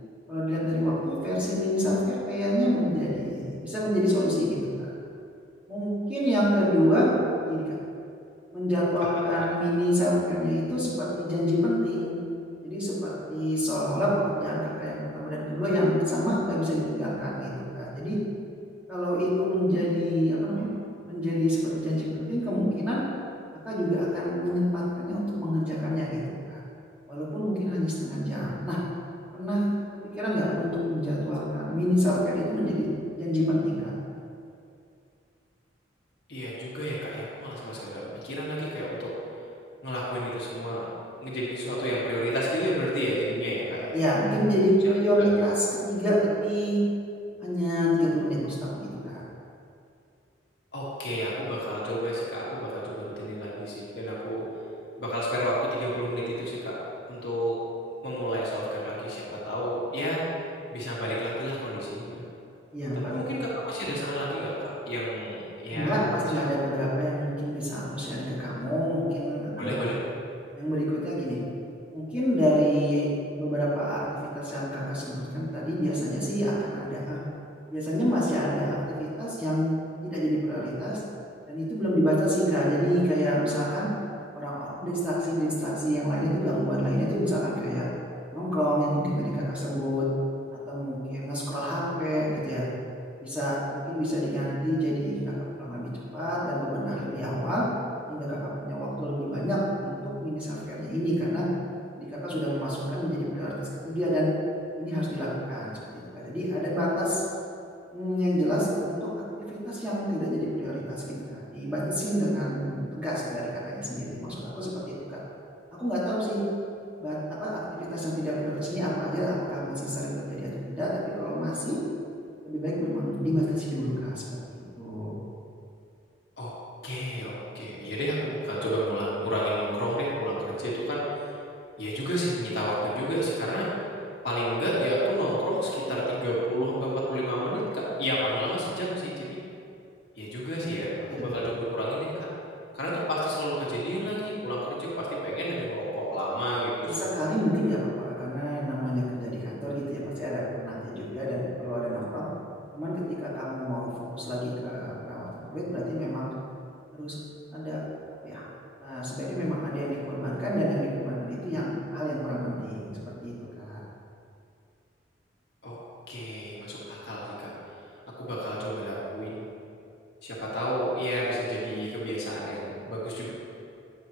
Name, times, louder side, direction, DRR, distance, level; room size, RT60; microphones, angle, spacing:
voice 1, 0.3-4.9 5.7-7.1 7.5-7.7 8.5-12.1 12.6-18.2 18.9-20.7 21.0-23.0 23.6-26.2 26.5-26.6 27.1-28.8 29.3-29.7 30.2-32.9 33.2-33.9 43.9-46.8 47.4-49.2 62.7-63.2 65.7-69.9 70.5-71.4 71.9-73.1 73.3-77.2 77.7-79.8 80.0-81.0 81.5-83.9 84.3-87.9 88.3-90.1 90.7-92.7 93.2-95.2 95.6-97.6 98.1-101.5 102.0-104.3 104.8-107.2 107.9-109.1 109.4-115.2 115.7-116.4 117.0-121.8 122.4-124.3 124.8-125.2 146.9-152.3 152.7-156.3 156.9-157.2 157.5-157.8 158.2-158.5 158.8-163.8, equal, 5° right, -10 dB, 1.9 m, -28 dB
voice 2, 36.3-39.1 39.8-40.9 41.2-44.0 45.2-45.4 50.7-54.5 55.0-56.8 57.1-57.6 58.0-60.2 60.7-62.2 62.9-66.4 69.5-70.0 126.4-126.5 126.8-131.4 131.8-133.7 134.2-139.4 140.2-142.3 142.7-147.1 165.6-165.7 166.1-167.5 168.2-169.4 170.2-173.3, equal, 60° left, -6 dB, 1.8 m, -31 dB
9.5 x 7.4 x 3.0 m, 2.5 s
head